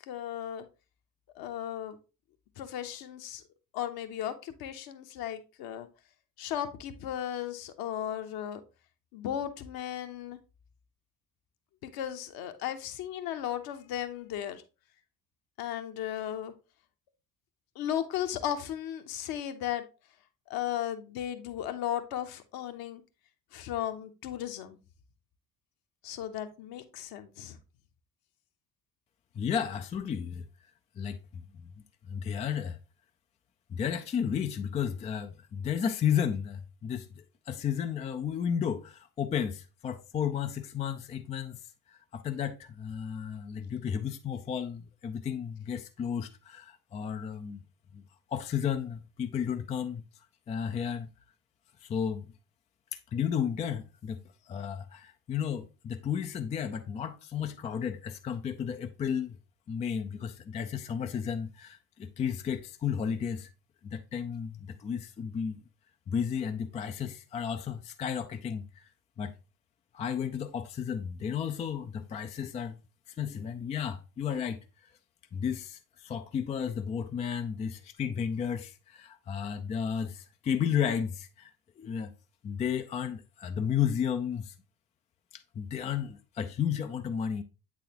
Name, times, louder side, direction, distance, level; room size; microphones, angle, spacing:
voice 1, 0.1-0.6 1.3-2.0 2.6-3.4 3.7-5.9 6.4-8.6 9.1-10.4 11.8-14.6 15.6-16.5 17.8-19.8 20.5-23.0 23.5-24.8 26.0-27.6, left 11 dB, 50° left, 0.9 m, -35 dB
voice 2, 29.3-30.4 31.0-31.4 32.1-32.8 33.7-41.6 41.9-47.6 47.9-48.0 48.3-50.0 50.5-51.1 51.8-52.3 53.1-59.4 59.7-63.5 63.8-65.6 66.1-68.8 69.2-69.3 69.9-72.8 73.1-74.6 75.3-82.1 82.4-84.5 85.6-87.4, left 8 dB, 15° left, 0.3 m, -33 dB
8.2 x 4.1 x 2.8 m
figure-of-eight pair, 50°, 45 cm